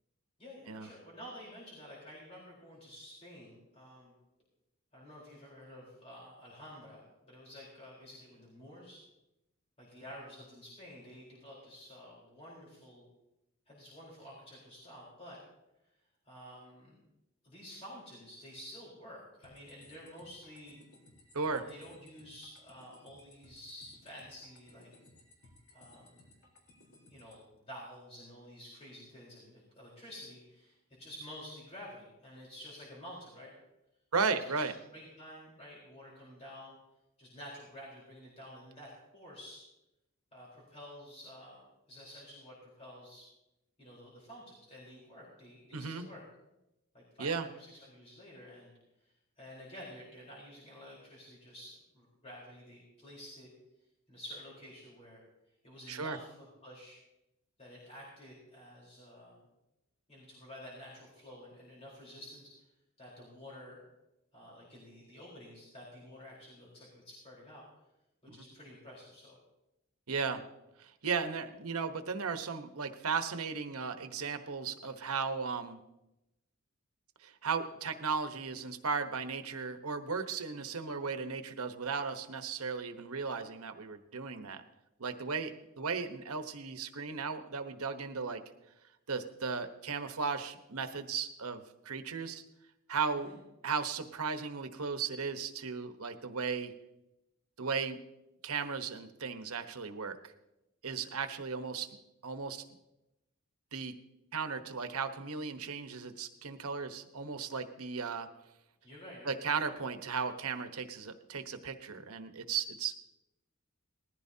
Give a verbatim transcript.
Yeah, yeah, for Yeah. sure. But now that you mention that, like, I remember going to Spain. Um, I don't know if you've ever heard of uh, Alhambra, but it was like uh, basically when the Moors, like the Arabs lived in Spain, they developed this uh, wonderful, had this wonderful architectural style. But um, these fountains, they still work. I mean, and they're mostly, uh, Sure. they don't use uh, all these fancy, like, um, you know, valves and all these crazy things and electricity. It's just mostly gravity, and it's just like a mountain, right? So Right, especially in right. springtime, right, water coming down, just natural gravity bringing it down, and then that force uh, propels uh, is essentially what propels, you know, the, the fountains, and they work. They they still Mhm. work, like five hundred Yeah. or six hundred years later, and and again, they're they're not using electricity, just r- gravity. They placed it in a certain location where it was Sure. enough of a push that it acted as uh, you know, to provide that natural flow and, and enough resistance that the water, uh, like in the the openings, that the water actually looks like it's spurting out, which is Mhm. pretty impressive. So Yeah. Yeah, and there you know, but then there are some, like, fascinating, uh, examples of how, um how technology is inspired by nature or works in a similar way to nature does without us necessarily even realizing that we were doing that. Like the way the way an L C D screen, now that we dug into like the the camouflage methods of creatures, how hmm how surprisingly close it is to like the way the way cameras and things actually work is actually almost almost the counter to like how chameleon changes its skin color is almost like the uh you're right. the counterpoint to how a camera takes a takes a picture, and it's it's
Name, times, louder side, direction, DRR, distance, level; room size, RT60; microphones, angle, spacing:
voice 1, 0.4-4.1 4.9-9.0 9.8-13.0 13.7-15.4 16.3-17.0 17.4-20.8 21.4-24.9 25.7-26.2 27.1-33.5 34.2-36.7 37.2-39.6 40.3-43.3 43.8-46.2 46.9-48.7 49.4-53.5 54.1-55.2 55.6-57.0 57.6-59.5 60.1-62.5 63.0-63.8 64.3-67.6 68.2-69.4 93.1-93.4 108.8-109.4, equal, 30° left, -5 dB, 4.1 m, -50 dB
sound 1, 19.4-27.4, left 2 dB, 85° left, 3.9 m, -61 dB
voice 2, 21.3-21.6 34.1-34.7 45.7-46.0 47.2-47.5 55.9-56.2 68.3-68.5 70.1-70.4 70.8-75.8 77.2-84.6 85.0-85.5 85.8-88.4 89.1-92.4 92.9-93.3 93.6-96.7 97.6-98.0 98.4-100.2 100.8-101.9 102.2-102.6 103.7-104.0 104.3-108.3 109.2-113.0, right 5 dB, 90° right, 8 dB, 1.1 m, -36 dB
20.0 x 14.5 x 2.8 m, 0.93 s
head